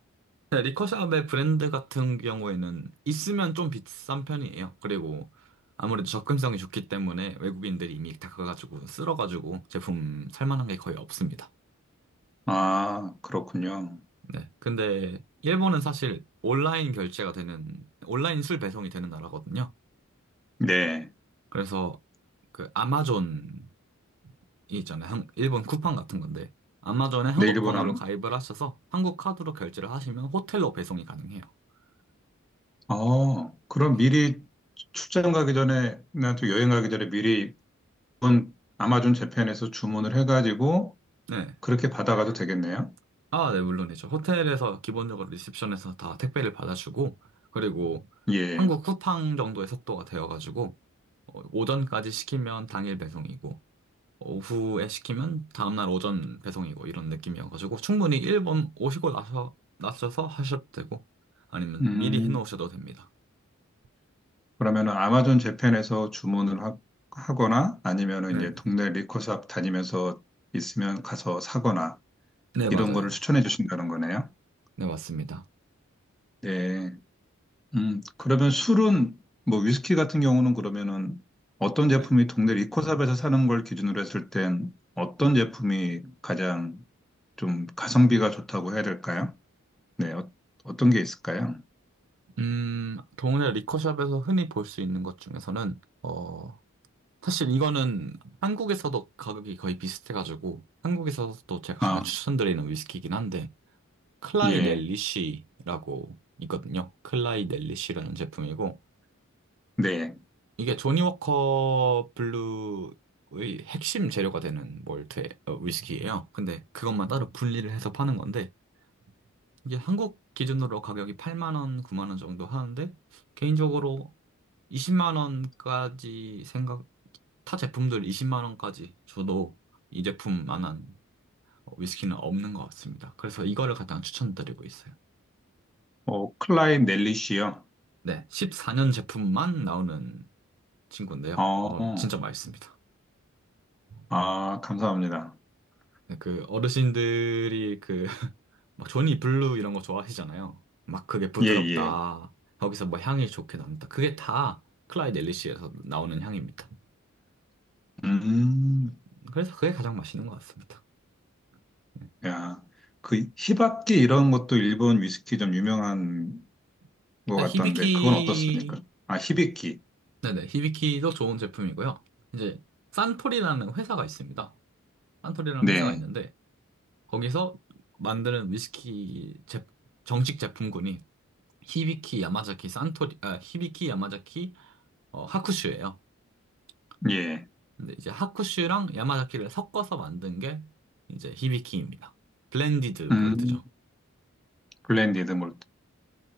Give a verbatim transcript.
네, 리커샵의 브랜드 같은 경우에는 있으면 좀 비싼 편이에요. 그리고 아무래도 접근성이 좋기 때문에 외국인들이 이미 다 가가지고 쓸어가지고 제품 살만한 게 거의 없습니다. 아, 그렇군요. 네. 근데 일본은 사실 온라인 결제가 되는, 온라인 술 배송이 되는 나라거든요. 네. 그래서 그 아마존이 있잖아요. 한- 일본 쿠팡 같은 건데. 아마존에 네, 한국 일본 번호를 함. 가입을 하셔서 한국 카드로 결제를 하시면 호텔로 배송이 가능해요. 어, 그럼 미리 출장 가기 전에, 나또 여행 가기 전에 미리 본 아마존 재팬에서 주문을 해가지고 네. 그렇게 받아가도 되겠네요. 아, 네, 물론이죠. 호텔에서 기본적으로 리셉션에서 다 택배를 받아주고, 그리고 예. 한국 쿠팡 정도의 속도가 되어가지고, 어, 오전까지 시키면 당일 배송이고, 오후에 시키면 다음날 오전 배송이고, 이런 느낌이어가지고, 충분히 일본 오시고 나서, 나셔서 하셔도 되고, 아니면 미리 음, 해놓으셔도 됩니다. 그러면은 아마존 재팬에서 주문을 하, 하거나 아니면은 네. 이제 동네 리코샵 다니면서 있으면 가서 사거나 네, 이런 거를 맞아요. 추천해 주신다는 거네요. 네, 맞습니다. 네. 음, 그러면 술은 뭐 위스키 같은 경우는 그러면은 어떤 제품이 동네 리코샵에서 사는 걸 기준으로 했을 땐 어떤 제품이 가장 좀 가성비가 좋다고 해야 될까요? 네, 어, 어떤 게 있을까요? 음, 동네 리커샵에서 흔히 볼 수 있는 것 중에서는, 어, 사실 이거는 한국에서도 가격이 거의 비슷해가지고 한국에서도 제가 가장 아, 추천드리는 위스키이긴 한데 클라이 예, 넬리시라고 있거든요. 클라이 넬리시라는 제품이고 네, 이게 조니 워커 블루의 핵심 재료가 되는 몰트 어, 위스키예요. 근데 그것만 따로 분리를 해서 파는 건데 이게 한국 기준으로 가격이 팔만 원, 구만 원 정도 하는데 개인적으로 이십만 원까지 생각 타 제품들 이십만 원까지 줘도 이 제품만한 위스키는 없는 것 같습니다. 그래서 이거를 가장 추천드리고 있어요. 어, 클라인 넬리시요. 네, 십사 년 제품만 나오는 친구인데요. 어, 어, 진짜 맛있습니다. 아, 감사합니다. 네, 그 어르신들이 그 막 조니 블루 이런 거 좋아하시잖아요. 막 그게 예, 예. 부드럽다. 거기서 뭐 향이 좋게 난다. 그게 다 클라이드 앨리시에서 나오는 향입니다. 음, 그래서 그게 가장 맛있는 것 같습니다. 네. 야, 그 히바키 이런 것도 일본 위스키 좀 유명한 것 네, 같던데 그건 어떻습니까? 히비키 아, 히비키. 네네, 히비키도 좋은 제품이고요. 이제, 산토리라는 회사가 있습니다. 산토리라는 회사가 네. 있는데, 거기서 만드는 위스키 제, 정식 제품군이 히비키, 야마자키, 산토리, 아, 히비키, 야마자키, 어, 하쿠슈예요. 예. 근데 이제 하쿠슈랑 야마자키를 섞어서 만든 게 이제 히비키입니다. 블렌디드 몰트죠. 음, 블렌디드 몰트.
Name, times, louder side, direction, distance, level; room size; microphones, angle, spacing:
voice 1, 0.5-5.3 5.8-11.5 14.3-19.7 21.5-22.0 22.6-23.7 24.7-26.5 26.8-31.5 41.3-41.5 43.3-47.1 47.5-48.0 48.6-50.7 51.3-53.6 54.2-59.5 59.8-61.0 61.5-63.1 68.3-68.6 72.5-73.0 74.8-75.4 81.9-82.1 92.4-95.8 96.0-96.6 97.2-103.5 104.2-108.8 110.6-112.9 113.3-118.5 119.6-122.9 123.4-124.1 124.7-126.8 127.5-129.5 129.9-130.9 131.8-134.9 138.0-140.2 140.9-142.7 146.1-148.3 148.8-150.6 150.9-152.3 152.6-154.6 154.9-156.7 159.2-160.8 162.0-162.1 167.4-168.8 170.2-172.0 172.3-172.6 172.9-174.5 175.2-176.3 177.1-177.6 178.0-179.6 180.1-181.0 181.7-184.7 185.1-186.0 187.8-190.7 191.1-192.1 192.5-193.3, right 4 dB, 65° right, 0.5 m, -29 dB
voice 2, 12.5-14.0 20.6-21.1 27.4-28.0 32.9-34.5 34.9-37.5 38.2-38.5 38.8-40.9 41.6-42.9 48.3-48.7 61.8-62.4 64.6-66.8 67.2-70.2 70.5-72.0 72.7-74.3 76.4-77.0 77.7-79.2 79.5-81.2 81.6-84.7 85.0-86.8 87.4-89.3 90.0-90.3 90.7-91.6 101.8-102.1 104.4-104.8 109.8-110.2 136.1-137.6 141.4-142.1 144.1-145.3 151.4-151.9 158.0-158.9 162.2-162.6 163.0-166.4 167.3-168.8 169.1-169.8 175.6-176.0 187.0-187.4 193.1-193.6 194.9-195.6, left 1 dB, ahead, 0.3 m, -25 dB
3.9 x 2.1 x 2.7 m
head